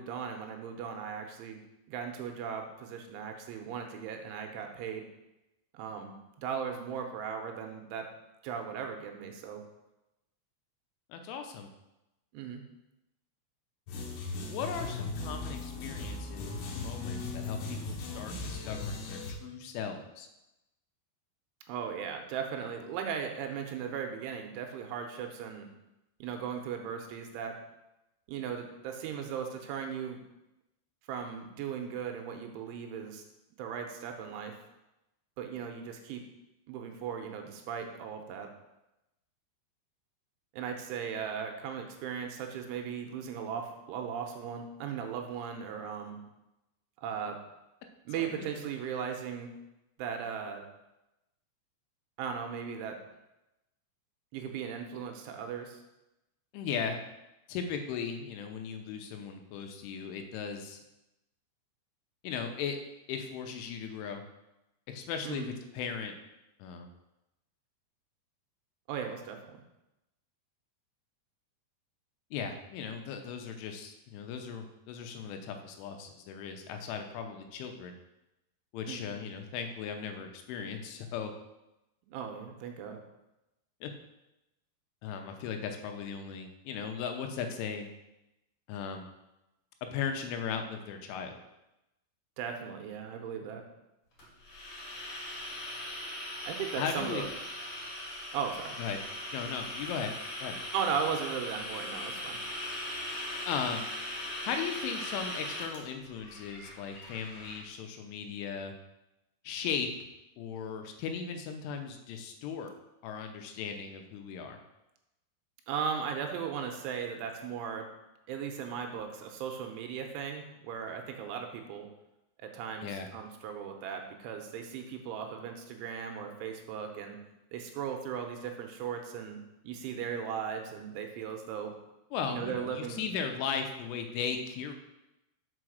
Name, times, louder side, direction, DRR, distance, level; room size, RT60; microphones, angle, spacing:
voice 1, 0.0-1.6 1.9-5.0 5.7-6.1 6.4-8.1 8.4-9.6 12.3-12.6 21.7-25.7 26.2-27.6 28.3-30.2 31.1-33.2 33.6-34.5 35.4-36.2 36.7-38.5 40.5-46.2 47.0-47.4 48.1-49.5 50.0-50.6 52.2-53.0 54.3-55.8 65.2-65.5 68.9-69.4 78.9-79.1 82.0-83.0 92.4-93.6 96.5-97.3 98.3-98.8 100.7-102.4 115.7-117.9 118.3-121.9 122.4-127.2 127.5-129.4 129.6-131.7 132.3-133.0, right 7 dB, 85° right, 4 dB, 3.2 m, -37 dB
voice 2, 11.1-11.7 14.5-20.3 48.2-48.4 56.5-57.0 57.5-60.8 62.2-62.8 63.1-64.2 64.9-66.1 66.6-66.9 72.3-78.0 78.7-81.3 83.8-83.9 85.0-87.9 88.7-89.1 89.8-91.4 96.8-97.2 98.8-99.0 99.3-100.1 100.4-100.6 103.5-103.9 104.4-108.7 109.4-109.9 110.4-112.7 113.0-114.6 122.8-123.1 132.1-134.7, left 6 dB, 85° left, 5 dB, 3.3 m, -37 dB
sound 1, 13.9-19.3, left 3 dB, 70° left, 2.7 m, -38 dB
sound 2, 94.2-107.6, left 1 dB, 40° left, 2.3 m, -40 dB
6.2 x 5.7 x 6.3 m, 0.93 s
omnidirectional pair, 5.5 m